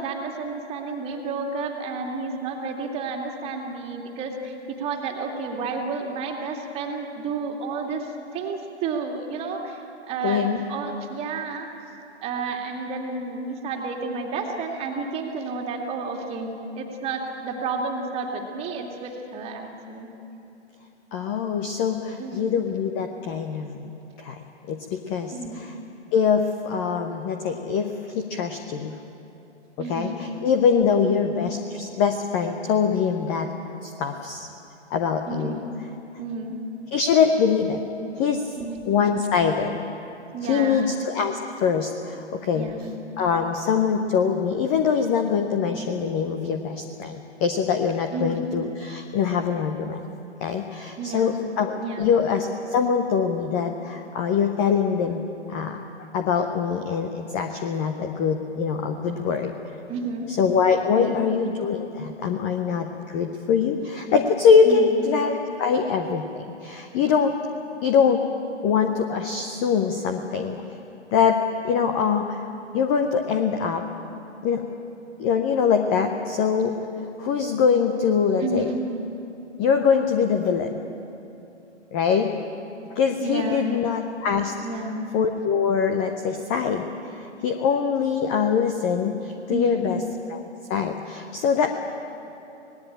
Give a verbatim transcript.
that misunderstanding, we broke up, and he's not ready to understand me because he thought that, okay, why will my best friend do all these things to, you know, To uh, him? all, yeah. Uh, and then he started dating my best friend, and he came to know that, oh, okay, it's not, the problem is not with me, it's with her, actually. Oh, so you Mm-hmm. don't need that kind of guy. It's because Mm-hmm. if, um, let's say, if he trusts you, okay, Mm-hmm. even though your best best friend told him that stuffs about you, Mm-hmm. Mm-hmm. he shouldn't believe it. He's one-sided. He needs Yeah. to ask first. Okay, Yeah. um, someone told me, even though he's not going to mention the name of your best friend, okay, so that you're not going to, Mm-hmm. you know, have an argument. Okay, Yeah. so um, Yeah. you as someone told me that uh, you're telling them uh, about me, and it's actually not a good, you know, a good word. So Mm-hmm. why why are you doing that? Am I not good for you? Like that, so you can Mm-hmm. clarify everything. You don't you don't want to assume something that, you know uh you're going to end up, you know you know, you know like that. So who's going to, let's say, Mm-hmm. you're going to be the villain, right? Because he did Yeah. not ask Yeah. for your, let's say, side. He only uh, listened to your best Mm-hmm. friend's side. So that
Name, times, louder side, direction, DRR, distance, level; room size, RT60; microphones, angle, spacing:
voice 1, 0.0-9.8 10.1-11.7 12.2-20.1 22.2-22.5 25.3-25.6 29.8-30.3 30.7-30.9 35.3-35.6 36.2-36.6 38.6-38.9 40.3-40.8 42.5-42.9 48.1-48.4 51.0-51.4 51.8-52.1 59.9-60.3 61.0-61.3 64.6-65.0 78.4-78.8 83.2-83.8 84.6-85.1 89.5-89.9, right 3 dB, 15° right, 2 dB, 2.4 m, -31 dB
voice 2, 10.2-10.6 21.1-23.9 24.2-24.4 24.7-25.7 26.1-29.0 29.8-33.5 33.8-34.5 34.9-35.6 36.9-37.8 38.2-38.5 38.9-39.8 40.4-42.7 43.2-50.0 50.4-59.5 60.4-67.3 67.8-68.2 68.6-70.6 71.1-72.4 72.7-73.8 74.4-74.6 75.2-76.8 77.2-78.7 79.6-80.7 81.9-82.3 83.0-84.5 85.1-90.0 90.3-91.7, left 6 dB, 10° left, 5 dB, 0.5 m, -23 dB
25.0 x 19.5 x 8.9 m, 2.9 s
figure-of-eight pair, 135°, 35 cm